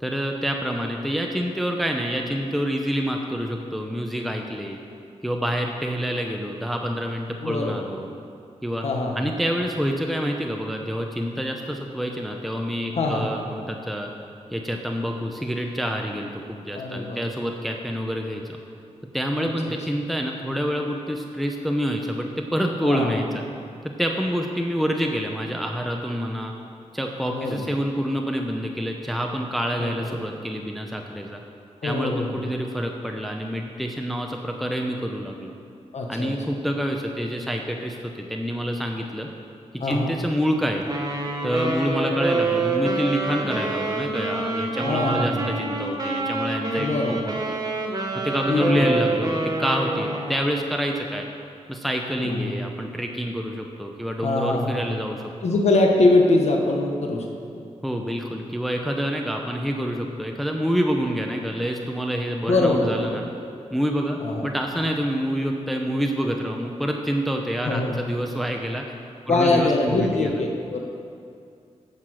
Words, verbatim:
तर अ, त्याप्रमाणे तर या चिंतेवर काय नाही, या चिंतेवर इझिली मात करू शकतो. म्युझिक ऐकले किंवा बाहेर टहलायला गेलो, दहा पंधरा मिनिटं पळून बरं. आलो किंवा हां, हां. आणि त्यावेळेस व्हायचं काय माहिती आहे का बघा, जेव्हा चिंता जास्त सतवायची ना, तेव्हा मी हां, एक अ, हां. म्हणतात अ, याच्या तंबाखू, सिगारेटच्या आहारी गेलो होतो खूप जास्त आणि अरे त्यासोबत बापरे! कॅफेन वगैरे घ्यायचो. तर त्यामुळे पण अच्छा, ते अच्छा. चिंता आहे ना, थोड्या वेळापुरती स्ट्रेस कमी व्हायचा, बट ते परत हां, वळून हां. यायचा. तर त्या पण गोष्टी मी वर्ज्य केल्या माझ्या आहारातून म्हणा, च्या कॉफीचं सेवन बरं. पूर्णपणे बंद केलं. चहा पण काळा घ्यायला सुरुवात केली बिना साखरेचा. हो, त्यामुळे पण हो. कुठेतरी फरक पडला आणि मेडिटेशन नावाचा प्रकारही मी करू लागलो. अच्छा, आणि अच्छा. खूपदा काय व्हायचं ते जे सायकियाट्रिस्ट होते त्यांनी मला सांगितलं, की हां, चिंतेचं हां. मूळ काय आहे? तर मूळ मला कळायला लागलं. मग मी ते लिखाण करायला लागलो नाही का, या हां, याच्यामुळं मला हां, जास्त हां. चिंता होते, याच्यामुळे अँक्झायटी बरं, खूप बरं. होते. मग ते कागदावर लिहायला बरं. लागलो. मग ते का होते? त्यावेळेस करायचं काय? मग सायकलिंग आहे, आपण ट्रेकिंग करू शकतो किंवा डोंगरावर हां. फिरायला जाऊ शकतो. फिजिकल ॲक्टिव्हिटीज आपण करू शकतो. हो, बिलकुल किंवा एखादं नाही का आपण हे करू शकतो, एखादा मूव्ही बघून घ्या नाही का, लयच तुम्हाला हे बर्नआउट बरोबर, झालं ना, बरोबर. मूव्ही बघा. बट हां. असं नाही तुम्ही मूव्ही बघताय, मूव्हीच बघत राहा. मग परत चिंता होते, यार हां, आजचा हां. दिवस वाया गेला. पूर्ण वाया दिवस गेला. मूव्हीत ठीक आहे, गेला. ओके. बरोबर.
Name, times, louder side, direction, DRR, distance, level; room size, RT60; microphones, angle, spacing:
voice 1, 0.0-4.8 5.2-8.1 8.6-8.8 9.2-14.1 14.5-18.4 19.1-23.4 24.0-26.5 26.9-31.4 31.8-35.5 36.1-39.3 39.8-40.8 41.4-47.3 48.2-51.3 51.7-55.3 57.8-63.2 63.7-68.8 69.3-70.4, equal, ahead, 2 dB, 0.7 m, -27 dB
voice 2, 7.4-7.8 8.8-9.3 12.9-13.3 16.7-17.2 19.4-19.7 22.8-23.2 27.3-27.7 29.8-30.2 31.8-32.4 35.9-36.3 39.8-40.1 44.8-45.4 46.8-47.2 48.5-49.0 52.2-52.5 54.2-54.8 55.4-57.3 57.5-57.6 62.5-63.3 64.2-64.5 67.6-68.1 69.3-70.8, left 2 dB, 65° left, 1 dB, 1.1 m, -23 dB
Wind instrument woodwind instrument, 40.9-50.5, right 2 dB, 30° right, 1.3 m, -26 dB
9.8 x 6.7 x 6.3 m, 2.4 s
wide cardioid pair, 90°, 12 cm